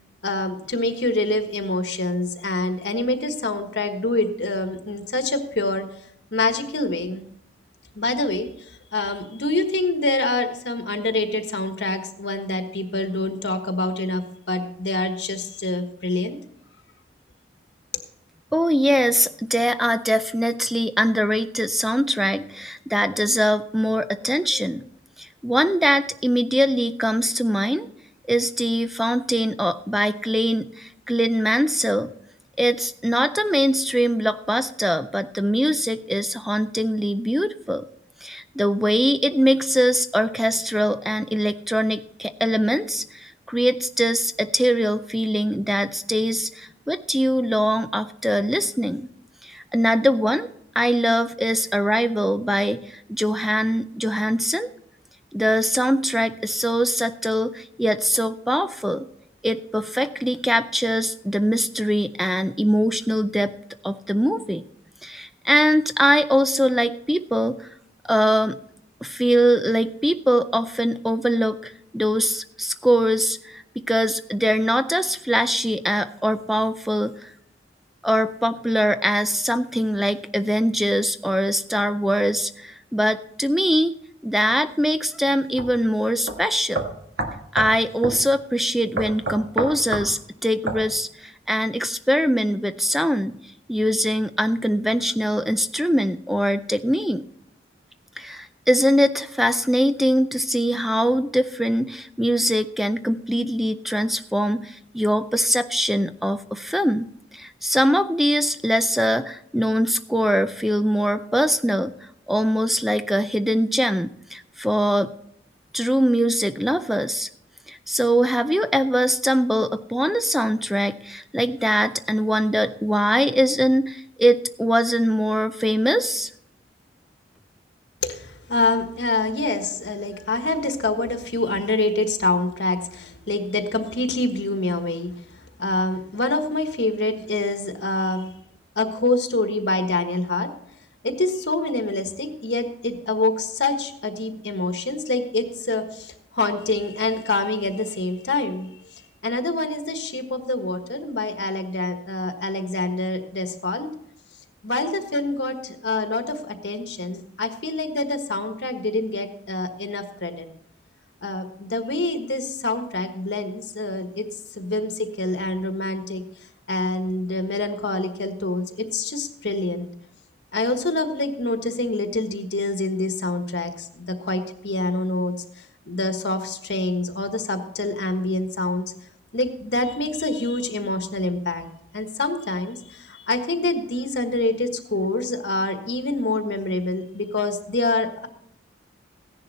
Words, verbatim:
um, to make you relive emotions, and animated soundtrack do it um, in such a pure magical way. By the way, um, do you think there are some underrated soundtracks, one that people don't talk about enough but they are just uh, brilliant? Oh yes, there are definitely underrated soundtrack that deserve more attention. One that immediately comes to mind is The Fountain o- by Glenn, Glenn Mansell. It's not a mainstream blockbuster, but the music is hauntingly beautiful. The way it mixes orchestral and electronic ca- elements creates this ethereal feeling that stays with you long after listening. Another one I love is Arrival by Johan Johansson. The soundtrack is so subtle yet so powerful. It perfectly captures the mystery and emotional depth of the movie. And I also like people um, feel like people often overlook those scores because they're not as flashy uh, or powerful or popular as something like Avengers or Star Wars, but to me, that makes them even more special. I also appreciate when composers take risks and experiment with sound using unconventional instrument or technique. Isn't it fascinating to see how different music can completely transform your perception of a film? Some of these lesser known score feel more personal, almost like a hidden gem for true music lovers. So, have you ever stumbled upon a soundtrack like that and wondered why isn't it wasn't more famous? Um, uh, yes, uh, like I have discovered a few underrated soundtracks like that completely blew me away. Um, one of my favorite is uh, A Ghost Story by Daniel Hart. It is so minimalistic, yet it evokes such a deep emotions. Like it's uh, haunting and calming at the same time. Another one is The Shape of the Water by Alexan- uh, Alexander Despard. While the film got a lot of attention, I feel like that the soundtrack didn't get uh, enough credit. Uh, the way this soundtrack blends uh, its whimsical and romantic and uh, melancholical tones, it's just brilliant. I also love like noticing little details in these soundtracks, the quiet piano notes, the soft strings, or the subtle ambient sounds. Like that makes a huge emotional impact. And sometimes I think that these underrated scores are even more memorable because they are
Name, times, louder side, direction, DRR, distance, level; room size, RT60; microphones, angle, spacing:
voice 1, 0.2-5.8 6.3-7.2 7.9-8.5 8.9-16.4 128.0-138.3 138.7-140.5 141.0-148.7 149.2-153.9 154.6-160.5 161.2-164.3 164.6-166.2 166.7-169.9 170.5-178.9 179.3-181.7 181.9-188.3, left 2 dB, 80° left, 7 dB, 1.5 m, -26 dB
voice 2, 18.5-24.8 25.2-27.9 28.3-32.1 32.6-37.8 38.2-49.1 49.4-50.5 50.8-54.7 55.3-59.1 59.4-63.5 63.8-64.6 65.0-67.7 68.1-68.6 69.0-77.3 78.0-84.0 84.2-86.8 87.5-93.4 93.7-97.2 98.2-107.1 107.3-115.1 115.7-117.3 117.7-126.3, equal, ahead, 11 dB, 0.4 m, -22 dB
sound 1, 85.6-85.7 86.3-86.4 86.7-87.8 88.0-88.2 89.0-90.1 90.7-90.8, right 2 dB, 70° right, 1.7 m, -27 dB
15.5 x 10.5 x 4.2 m, 0.71 s
head